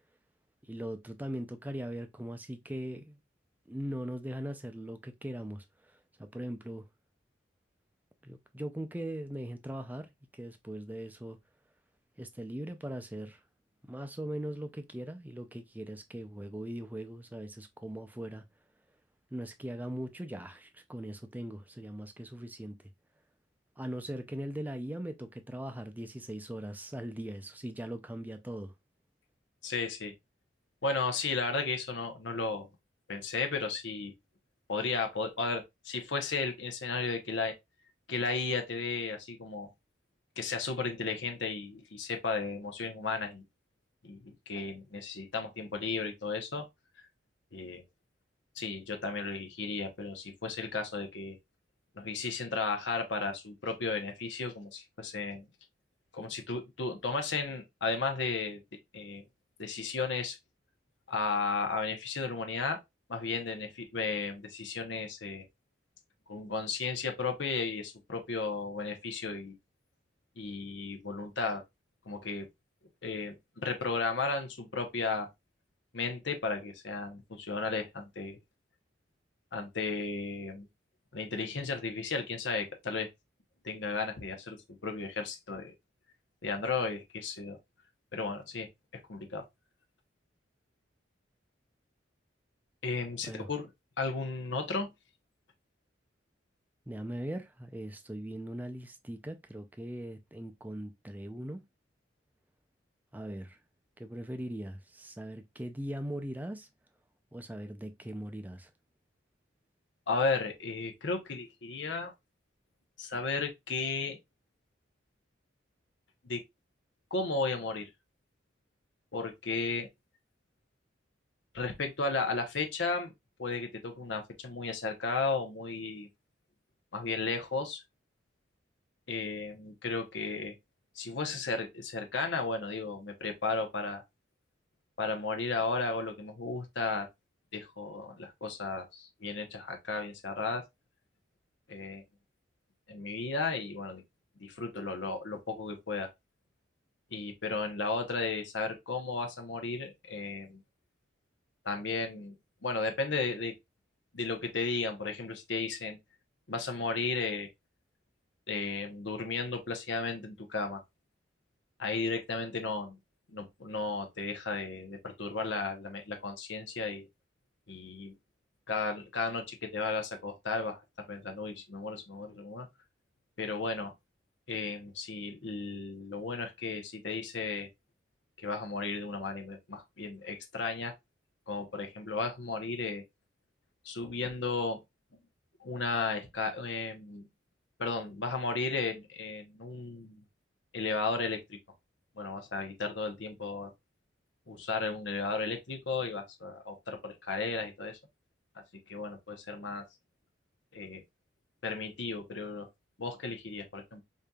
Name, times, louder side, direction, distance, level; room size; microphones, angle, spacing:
voice 1, 0.7-3.2 3.7-6.9 8.2-11.4 12.2-13.4 13.8-18.4 19.3-22.9 23.8-28.7 93.2-93.5 96.9-101.6 103.1-103.6 104.0-106.7 107.3-108.7, right 1 dB, 10° right, 0.4 m, -40 dB
voice 2, 29.6-30.1 30.8-32.7 33.1-34.1 34.7-37.5 38.1-39.7 40.4-43.4 44.0-46.6 47.0-47.1 47.5-47.8 48.6-51.4 52.0-55.5 56.1-58.6 58.9-59.2 59.6-60.4 61.1-62.8 63.1-65.4 66.3-69.5 70.4-71.6 72.1-72.5 73.0-75.3 75.9-78.4 79.5-80.7 81.1-83.1 83.6-85.7 86.4-87.6 88.1-89.4 92.8-93.7 94.0-94.9 110.1-112.1 113.0-114.2 116.2-116.4 117.1-117.9 119.1-119.9 121.5-123.1 123.4-126.1 126.9-127.8 129.1-130.5 130.9-134.0 135.0-137.1 137.5-140.6 141.7-142.0 142.9-144.0 144.4-146.1 147.1-150.6 151.6-152.4 152.6-153.5 154.1-156.0 156.5-157.5 158.5-160.8 161.8-163.0 163.3-167.1 167.7-168.1 168.7-172.7 173.4-173.9 174.5-177.7 178.4-180.9 181.5-183.0 183.8-184.8 185.6-187.2 187.8-190.2 190.7-191.6 192.2-193.7 194.5-198.0 198.9-199.8 200.7-201.0 201.6-202.7 203.0-204.0, left 4 dB, 70° left, 0.8 m, -34 dB
5.0 x 2.8 x 2.3 m
head